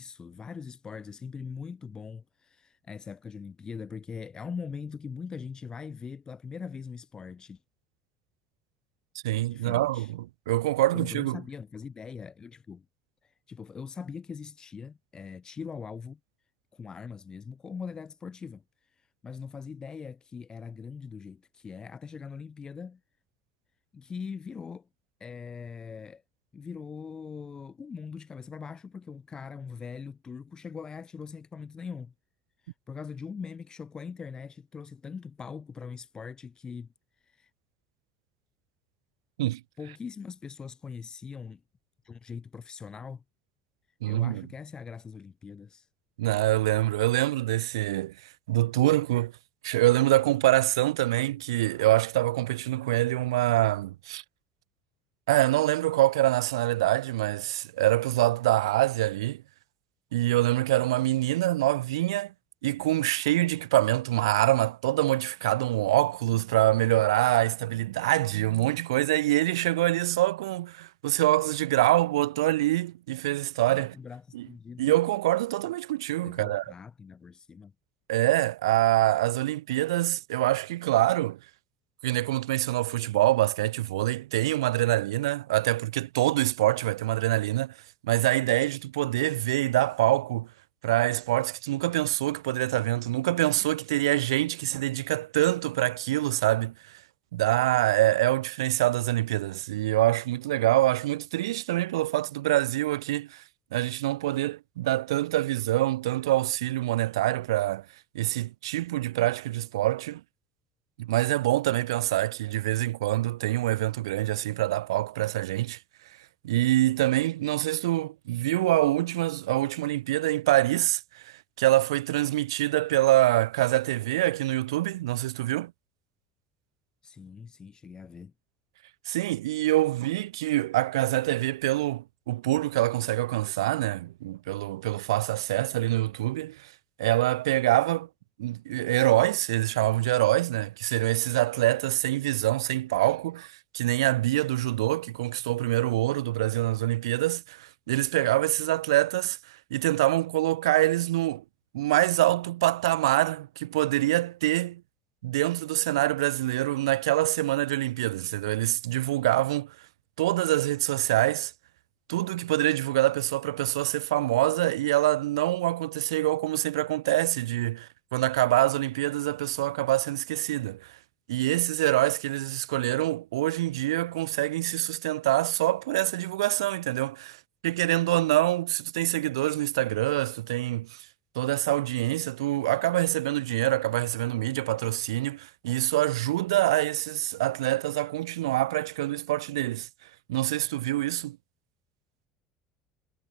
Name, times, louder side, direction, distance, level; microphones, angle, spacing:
voice 1, 0.0-7.6 9.5-10.1 10.9-12.9 13.2-16.2 16.7-23.0 23.9-24.9 25.2-26.2 26.5-32.1 32.6-36.9 37.2-37.5 39.8-41.6 42.0-43.2 44.1-45.9 73.7-75.0 76.2-77.7 127.0-128.3, left 6 dB, 30° left, 5.9 m, -41 dB
voice 2, 9.2-11.4 39.4-39.6 44.0-44.5 46.2-48.1 48.5-49.3 49.6-54.2 55.3-59.4 60.1-62.3 62.6-73.9 74.3-74.5 74.8-76.6 78.1-81.4 82.0-87.8 88.0-90.5 90.8-97.0 97.3-103.4 103.7-107.8 108.1-110.2 111.0-115.8 116.4-125.7 129.1-136.7 137.0-138.1 138.4-151.4 151.7-154.8 155.2-159.8 160.2-161.5 162.1-171.0 171.3-177.4 177.6-181.1 181.4-189.9 190.3-191.4, right 15 dB, 70° right, 2.3 m, -25 dB
figure-of-eight pair, 65°, 3 cm